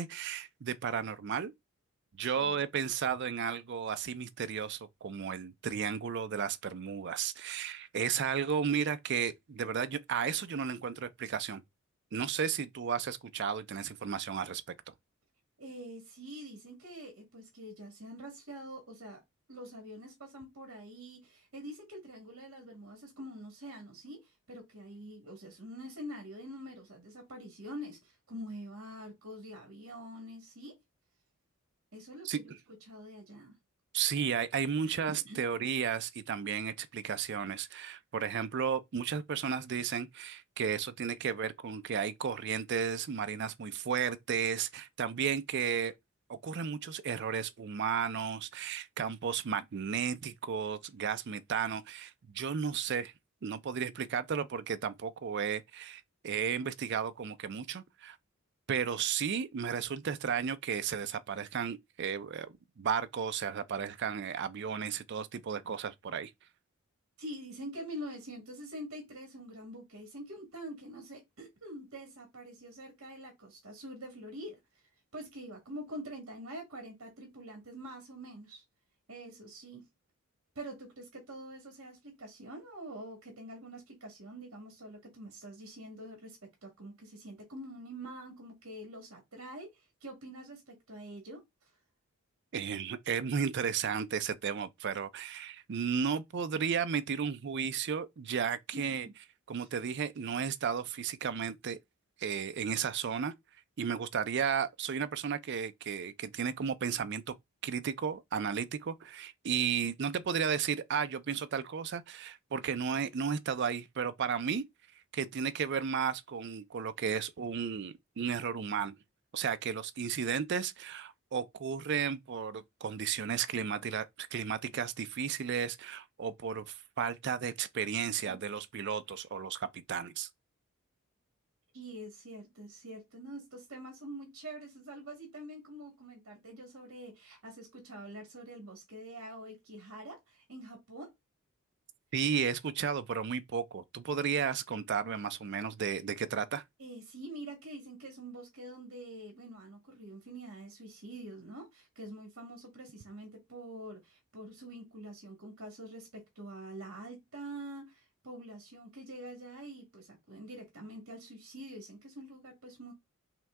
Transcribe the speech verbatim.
de paranormal, yo he pensado en algo así misterioso como el Triángulo de las Bermudas. Es algo, mira, que de verdad yo, a eso yo no le encuentro explicación. No sé si tú has escuchado y tienes información al respecto. Eh, sí, dicen que eh, pues que ya se han rastreado, o sea, los aviones pasan por ahí. Eh, dice que el Triángulo de las Bermudas es como un océano, ¿sí? Pero que hay, o sea, es un escenario de numerosas desapariciones, como de barcos, de aviones, ¿sí? Eso es lo que Sí, yo he escuchado de allá. sí, hay, hay muchas teorías y también explicaciones. Por ejemplo, muchas personas dicen que eso tiene que ver con que hay corrientes marinas muy fuertes, también que ocurren muchos errores humanos, campos magnéticos, gas metano. Yo no sé, no podría explicártelo porque tampoco he, he investigado como que mucho. Pero sí me resulta extraño que se desaparezcan eh, eh, barcos, se desaparezcan eh, aviones y todo tipo de cosas por ahí. Sí, dicen que en mil novecientos sesenta y tres un gran buque, dicen que un tanque, no sé, desapareció cerca de la costa sur de Florida, pues que iba como con treinta y nueve, cuarenta tripulantes más o menos. Eso sí. Pero ¿tú crees que todo eso sea explicación o, o que tenga alguna explicación, digamos, todo lo que tú me estás diciendo respecto a como que se siente como un imán, como que los atrae? ¿Qué opinas respecto a ello? Eh, es muy interesante ese tema, pero no podría emitir un juicio ya que, como te dije, no he estado físicamente eh, en esa zona y me gustaría, soy una persona que, que, que tiene como pensamiento crítico, analítico, y no te podría decir, ah, yo pienso tal cosa, porque no he, no he estado ahí, pero para mí, que tiene que ver más con, con lo que es un, un error humano. O sea, que los incidentes ocurren por condiciones climática- climáticas difíciles o por falta de experiencia de los pilotos o los capitanes. Y es cierto, es cierto, ¿no? Estos temas son muy chéveres. Es algo así también como comentarte yo sobre, ¿has escuchado hablar sobre el bosque de Aokigahara en Japón? Sí, he escuchado, pero muy poco. ¿Tú podrías contarme más o menos de, de qué trata? Eh, sí, mira que dicen que es un bosque donde, bueno, han ocurrido infinidad de suicidios, ¿no? Que es muy famoso precisamente por, por su vinculación con casos respecto a la alta población que llega allá y pues acuden directamente al suicidio. Dicen que es un lugar pues muy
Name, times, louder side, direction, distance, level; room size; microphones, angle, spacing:
voice 1, 0.0-1.5 2.2-11.6 12.1-14.6 32.2-32.6 33.9-45.9 46.3-53.1 53.4-58.2 58.7-66.3 92.5-99.1 99.5-101.8 102.2-103.3 103.8-107.3 107.6-114.6 115.1-119.0 119.3-130.3 142.1-146.6, right 7 dB, 55° right, 0.4 m, -33 dB
voice 2, 2.2-2.6 15.6-19.2 19.5-30.8 31.9-32.4 32.9-33.6 35.1-35.4 67.2-74.6 75.1-78.6 79.1-79.9 80.6-89.7 90.0-91.4 98.7-99.1 99.6-99.7 128.0-128.4 131.7-141.1 146.8-162.9, right 1 dB, 70° right, 1.7 m, -46 dB
5.8 x 2.2 x 3.5 m
head